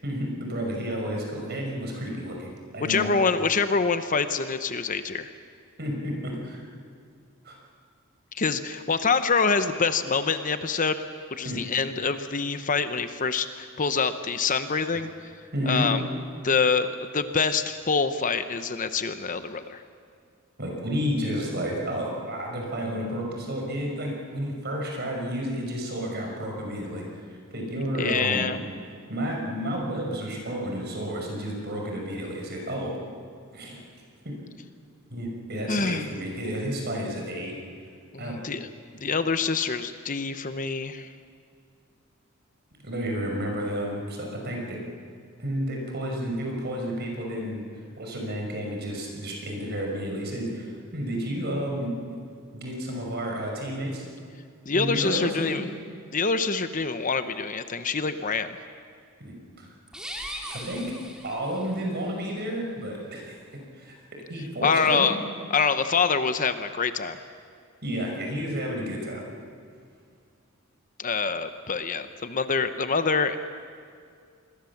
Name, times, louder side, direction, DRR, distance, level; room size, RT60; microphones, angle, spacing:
voice 1, 0.0-3.3 5.8-6.6 7.5-7.6 11.4-11.6 15.5-15.9 20.6-27.0 27.5-28.5 29.1-33.0 33.5-33.8 34.2-34.3 35.1-37.5 38.2-38.4 42.8-44.8 45.4-47.6 48.0-51.9 52.5-54.0 54.7-55.6 59.2-59.7 60.5-60.9 61.2-63.4 63.7-63.9 64.3-65.1 67.8-69.3, equal, 50° right, 0 dB, 5.8 m, -31 dB
voice 2, 2.9-5.3 8.4-11.0 11.3-15.1 15.7-16.0 16.4-19.8 28.0-28.6 35.7-36.1 38.1-38.7 39.0-41.1 54.7-55.7 56.1-58.5 64.6-65.2 65.5-67.2 71.0-73.4, left 5 dB, 35° left, 10 dB, 0.9 m, -25 dB
drill delayed, 59.9-61.9, equal, 5° right, 2.3 m, -39 dB
27.0 x 21.0 x 7.3 m, 2.2 s
head